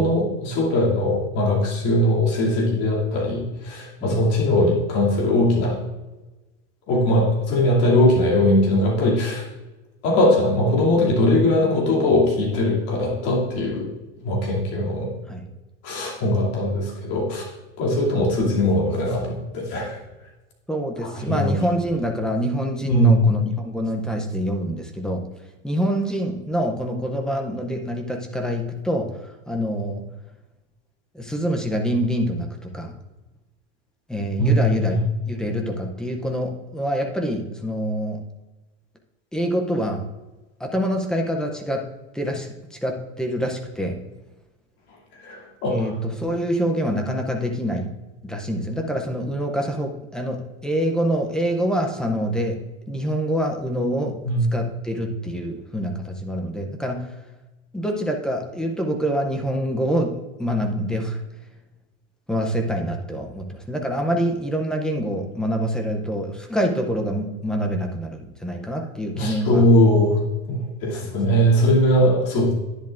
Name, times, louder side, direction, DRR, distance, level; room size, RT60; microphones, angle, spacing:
voice 1, 0.0-5.8 6.9-9.5 10.0-13.9 14.2-15.1 15.8-17.5 17.8-20.0 21.0-21.6 22.8-23.3 34.4-34.6 34.9-35.0 45.2-45.9 54.2-54.5 69.1-72.5, left 1 dB, 40° left, -3 dB, 2.5 m, -20 dB
voice 2, 20.7-25.3 25.6-29.2 29.5-30.0 31.1-33.0 34.1-35.0 35.3-38.2 39.3-40.1 40.6-41.9 42.1-44.0 45.7-47.9 48.2-52.6 52.9-54.2 54.5-57.1 57.7-61.2 62.3-69.7 71.3-71.5, equal, ahead, 2 dB, 0.5 m, -26 dB
10.5 x 10.0 x 2.5 m, 1.1 s
supercardioid pair, 165°, 37 cm